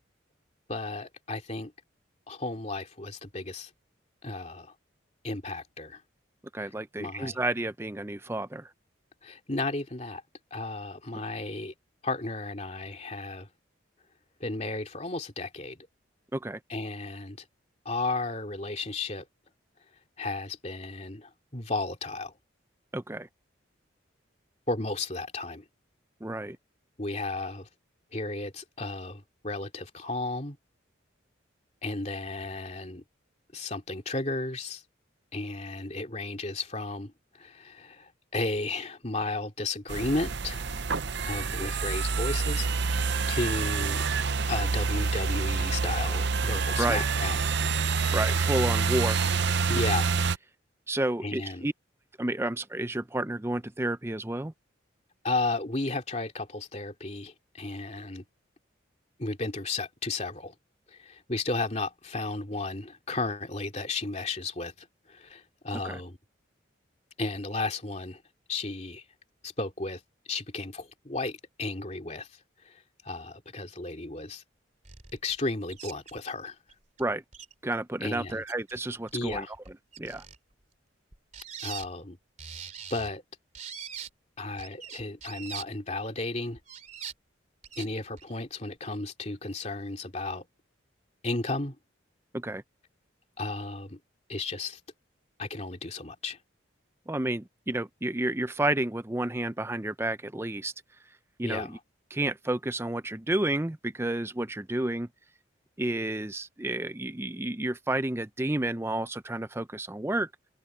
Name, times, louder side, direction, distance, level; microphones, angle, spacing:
voice 1, 0.7-1.7 2.3-3.7 4.2-4.7 5.2-6.0 7.0-7.4 9.2-10.2 10.5-11.7 12.0-13.5 14.4-15.9 16.7-17.4 17.8-19.2 20.2-22.3 24.7-25.6 27.0-27.7 28.1-30.6 31.8-33.0 33.5-34.8 35.3-40.6 41.2-43.0 43.3-44.0 44.5-47.4 49.7-50.1 51.2-51.7 55.2-58.2 59.2-60.5 60.9-66.2 67.2-68.2 68.5-69.0 69.4-70.0 70.3-72.3 72.6-74.4 75.1-76.6 78.0-78.4 79.1-79.5 81.6-82.2 82.9-83.2 84.4-86.6 87.8-90.5 91.2-91.8 93.4-94.0 94.3-94.8 95.4-96.4 101.4-101.7, left 2 dB, 35° left, 2.8 m, -34 dB
voice 2, 6.5-8.7 16.3-16.6 22.9-23.3 26.2-26.6 46.8-47.0 48.1-49.2 50.9-51.7 52.2-54.5 65.7-66.0 77.0-77.2 77.6-80.2 92.3-92.6 97.1-100.7 101.4-101.8 102.1-105.1 105.8-110.3, right 1 dB, 10° right, 0.5 m, -31 dB
sound 1, 39.9-50.4, right 4 dB, 60° right, 0.7 m, -27 dB
sound 2, 74.8-75.4 75.7-76.1 76.7-76.8 77.0-77.1 77.3-77.7 78.1-78.8 79.1-80.4 81.1-81.9 82.4-83.1 83.5-84.1 84.6-85.6 86.6-87.1 87.6-87.9 88.2-88.3, right 8 dB, 40° right, 3.0 m, -42 dB
head